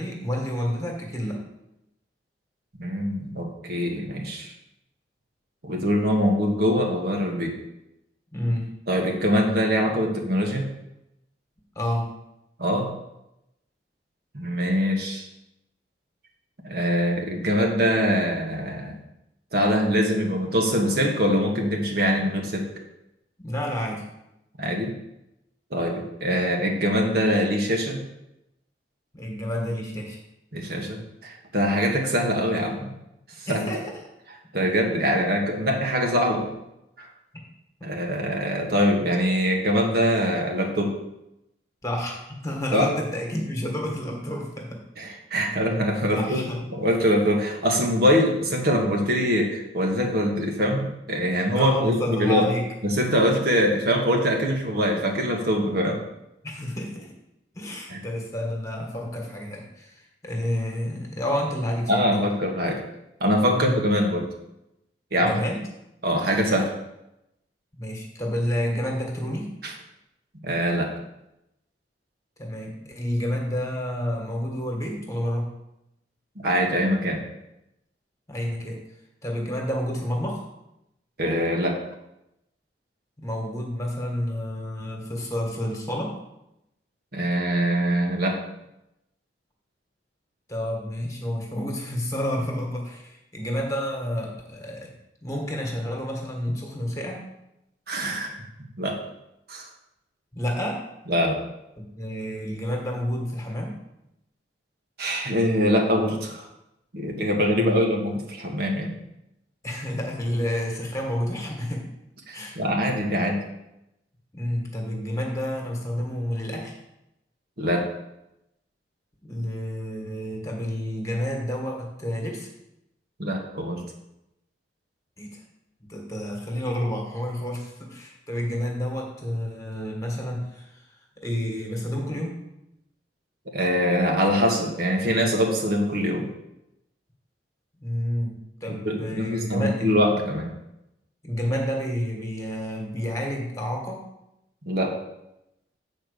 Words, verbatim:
والدي ووالدتك اكيد لا. مم. اوكي ماشي. وبتقول ان هو موجود جوه او بره البيت. امم طيب الكماد ده ليه علاقة بالتكنولوجيا؟ اه. اه. ماشي. آه الجماد ده آه، بتاع ده لازم يبقى متصل بسلك ولا ممكن تمشي بيه يعني من غير سلك؟ لا لا عادي. عادي. طيب آه الجماد ده ليه شاشة؟ الجماد ده ليه شاشة. ليه شاشة؟ ده حاجاتك سهلة أوي يا عم. سهلة. ده بجد يعني أنا كنت نقي حاجة صعبة. آه طيب يعني الجماد ده لابتوب. صح. انا قلت انت صح؟ اكيد مش هتقول اللابتوب. انا صح. لابتوب قلت لابتوب اصل الموبايل، بس انت لما قلت لي والدتك والد فاهم يعني هما اه قلت بصراحة موبايلات، عليك. بس انت قلت فاهم قلت اكيد مش موبايل فاكيد لابتوب فاهم. طب استنى انا افكر في حاجة تانية. اه آه، انت اللي عليك سؤال انا دور. هفكر في حاجه. انا هفكر في جماد برضه يا عم. جماد. اه حاجه سهله. ماشي، طب الجماد ده الكتروني؟ آه لا. تمام، الجماد ده موجود جوه البيت ولا بره؟ عادي اي مكان. اي مكان. طب الجماد ده موجود في المطبخ؟ آه لا. موجود مثلا آه، في الص- في الصالة؟ آه لا. طب ماشي، هو مش موجود في الصالة ولا في المطبخ. الجماد ده آه، ممكن اشغله مثلا سخن وساقع؟ لا. لا. لا. آه، الجماد ده موجود في الحمام؟ آه لا برضه. دي هيبقى غريبة أوي لو موجود في الحمام يعني. لا، السخان موجود في الحمام. لا عادي دي عادي. مم، طب الجماد ده انا بستخدمه للاكل؟ لا. ل- طب الجماد دوت لبس؟ لا برضه. ايه ده؟ ده ده خليني اغلب على الحوار خالص. طب الجماد دوت آه، مثلا إيه بستخدمه كل يوم؟ آه على حسب يعني في ناس غير بتستخدمه كل يوم. مم، طب في ناس آه، بتستخدمه طول الجماد الوقت كمان. الجماد ده بي بي آه، بيعالج إعاقة؟ لا.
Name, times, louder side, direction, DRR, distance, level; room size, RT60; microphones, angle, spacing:
voice 1, 0.0-1.4 8.3-8.7 11.7-12.1 23.4-24.1 29.1-30.2 33.5-33.8 41.8-42.2 42.4-44.8 46.0-46.6 51.5-52.6 56.4-57.1 57.5-62.3 63.5-63.7 65.2-65.6 67.8-69.5 72.4-75.5 78.3-78.8 79.2-80.5 83.2-86.1 90.5-94.9 95.2-97.2 100.3-100.8 102.0-103.7 107.5-107.9 109.6-111.8 112.3-112.6 114.3-116.8 119.2-122.5 125.2-125.4 125.9-130.8 131.2-132.3 137.8-140.0 141.2-144.0, equal, 20° left, 0 dB, 1.7 m, -29 dB
voice 2, 2.8-4.5 5.6-7.5 8.9-10.7 12.6-12.9 14.3-15.3 16.6-18.9 19.5-22.7 24.6-24.9 25.7-28.0 30.5-32.9 33.4-33.6 34.5-36.5 37.0-37.1 37.8-40.9 42.7-42.9 45.0-46.4 46.7-52.4 52.8-56.0 57.9-58.0 61.9-62.8 63.2-64.3 65.1-65.4 66.0-66.7 69.6-69.7 70.4-70.9 76.4-77.2 81.2-81.8 87.1-88.4 97.9-98.3 98.8-99.0 99.5-99.7 101.1-101.4 105.0-106.5 106.9-108.9 112.3-113.4 117.6-117.9 123.2-123.8 133.5-136.3 138.8-140.5 144.6-144.9, equal, 60° right, 1 dB, 1.4 m, -23 dB
7.8 x 4.4 x 6.7 m, 0.86 s
head